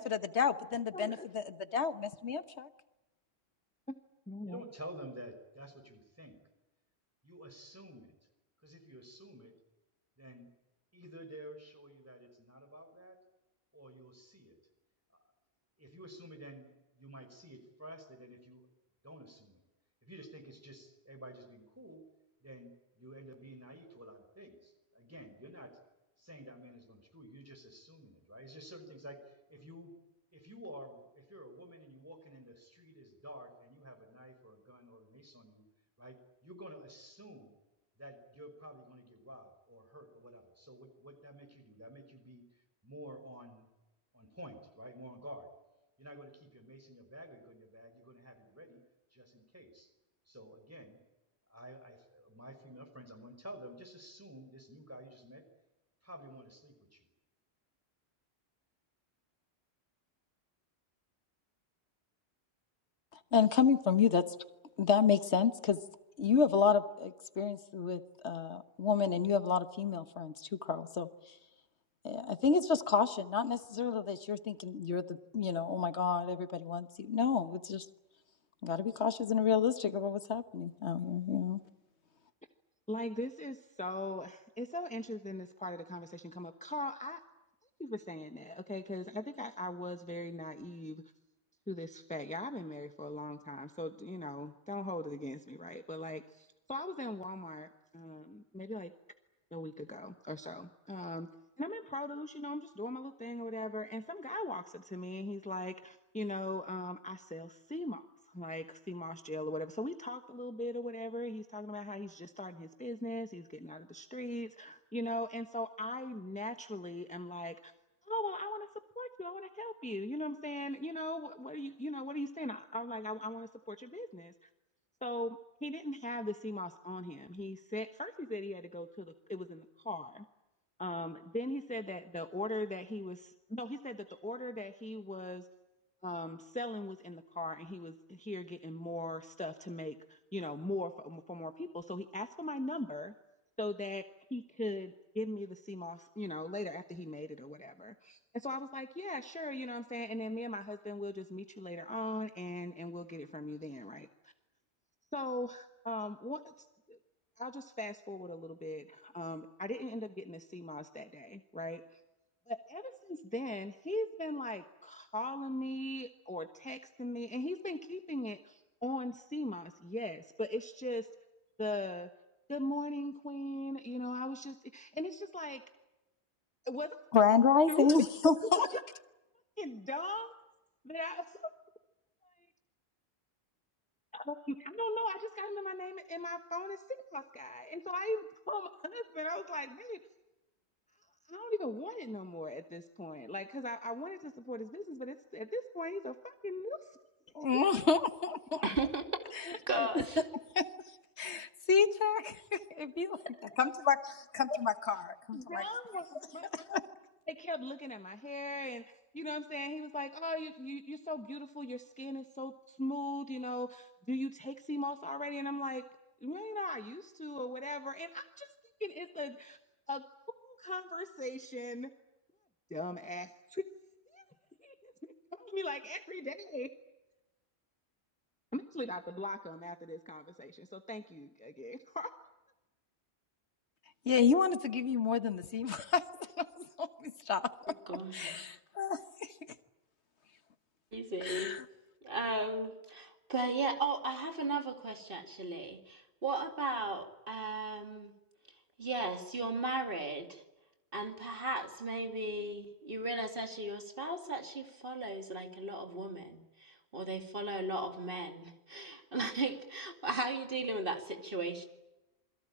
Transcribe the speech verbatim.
of the doubt, but then the benefit of the, the doubt messed me up, Chuck. You don't tell them that that's what you think. You assume it. Because if you assume it, then either they'll show you that it's not about that, or you'll see it. Uh, if you assume it, then you might see it faster than if you don't assume it. If you just think it's just everybody just being cool, then you end up being naive to a lot of things. Again, you're not saying that man is going to screw you. You're just assuming it, right? It's just certain things like if you if you are if you're a woman and you're walking in the street, it's dark, and you have a knife or a gun or a mace on you, right? You're going to assume that you're probably going to get robbed or hurt or whatever. So what what that makes you do? That makes you be more on on point, right? More on guard. You're not going to keep your mace in your bag or your gun in your bag. You're going to have it ready just in case. So again, I, I my female friends, I'm going to tell them, just assume this new guy you just met probably want to sleep with you. And coming from you, that's that makes sense, because you have a lot of experience with uh, women, and you have a lot of female friends too, Carl. So I think it's just caution, not necessarily that you're thinking you're the, you know, oh my God, everybody wants you. No, it's just got to be cautious and realistic about what's happening out here, you know. Like, this is so, it's so interesting this part of the conversation come up. Carl, I thank you for saying that, okay? Because I think I, I was very naive to this fact. Yeah, I've been married for a long time, so, you know, don't hold it against me, right? But, like, so I was in Walmart um, maybe, like, a week ago or so. Um, and I'm in produce, you know, I'm just doing my little thing or whatever. And some guy walks up to me and he's like, you know, um, I sell C M O S, like C M O S gel or whatever. So we talked a little bit or whatever. He's talking about how he's just starting his business. He's getting out of the streets, you know. And so I naturally am like, oh, well, I want to support you. I want to help you. You know what I'm saying? You know, what, what are you, you know, what are you saying? I, I'm like, I, I want to support your business. So he didn't have the C M O S on him. He said, first he said he had to go to the, it was in the car. Um, then he said that the order that he was, no, he said that the order that he was um, selling was in the car, and he was here getting more stuff to make, you know, more for, for more people. So he asked for my number so that he could give me the C M O S, you know, later after he made it or whatever. And so I was like, yeah, sure. You know what I'm saying? And then me and my husband will just meet you later on, and, and we'll get it from you then. Right. So, um, what, I'll just fast forward a little bit. Um, I didn't end up getting the C M O S that day, right? But ever since then, he's been like calling me or texting me, and he's been keeping it on C M O S, yes, but it's just the good morning, Queen. You know, I was just, and it's just like, was Grand Rising. Fucking dumb that I. Um, I don't know. I just got him in my name in my phone as C M O S guy. And so I even told my husband, I was like, babe, I don't even want it no more at this point. Like, because I, I wanted to support his business, but it's at this point, he's a fucking nuisance. God. See, Chuck, if you come to my come to my car. Come to my car. They kept looking at my hair, and you know what I'm saying? He was like, oh, you, you, you're so beautiful. Your skin is so smooth. You know, do you take C M O S already? And I'm like, well, you know, I used to or whatever. And I'm just thinking it's a, a cool conversation. Dumb ass. He calls me like every day. I'm actually about to block him after this conversation. So thank you again. Yeah, he wanted to give you more than the C M O S. Stop. Easy. Um, but yeah, oh, I have another question actually. What about, um, yes, you're married, and perhaps maybe you realize actually your spouse actually follows like a lot of women, or they follow a lot of men. Like, how are you dealing with that situation?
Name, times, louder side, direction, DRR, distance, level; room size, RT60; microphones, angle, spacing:
voice 1, 0.0-2.7 63.3-64.3 64.8-65.8 66.2-71.1 72.0-77.9 78.6-81.6 177.1-178.7 197.3-198.6 199.8-199.9 200.6-200.7 201.2-203.2 203.6-204.0 204.3-205.6 206.5-206.8 234.1-236.0 236.4-237.7 238.1-239.3 241.2-241.6, left 6 dB, 85° left, 12 dB, 1.5 m, -30 dB
voice 2, 0.9-1.3 3.9-4.0 4.3-4.6 82.9-87.2 87.8-91.0 91.7-97.7 97.9-98.9 99.5-101.3 101.6-117.7 118.0-124.5 125.0-130.2 130.8-135.5 136.0-143.1 143.6-144.0 144.3-154.3 155.1-157.0 157.4-162.0 162.5-171.1 171.6-172.1 172.5-175.6 176.6-177.0 177.7-177.9 178.4-178.8 179.6-180.3 180.8-181.5 184.1-190.0 191.2-197.0 197.4-197.6 203.4-203.6 205.3-206.0 206.3-206.5 207.3-215.8 216.2-218.5 218.8-219.6 219.9-221.9 222.7-223.6 224.1-224.3 224.6-226.7 228.5-232.1, left 1 dB, 5° left, 8 dB, 1.1 m, -40 dB
voice 3, 4.4-6.4 7.2-8.1 8.6-9.6 10.2-10.5 10.9-13.2 13.7-14.6 15.8-18.7 19.0-19.6 20.0-22.0 22.4-25.8 26.2-29.9 30.3-35.6 36.0-37.5 38.0-43.7 44.1-45.5 46.0-48.8 49.1-49.9 50.3-51.0 51.5-55.4 56.0-57.1, equal, 15° right, 5 dB, 5.6 m, -51 dB
voice 4, 198.6-199.0 199.7-200.2 237.9-238.5 240.9-241.6 242.0-248.1 248.8-250.4 250.9-261.6, right 2 dB, 55° right, 6 dB, 2.7 m, -36 dB
28.0 x 21.5 x 8.8 m, 1.0 s
omnidirectional pair, 1.1 m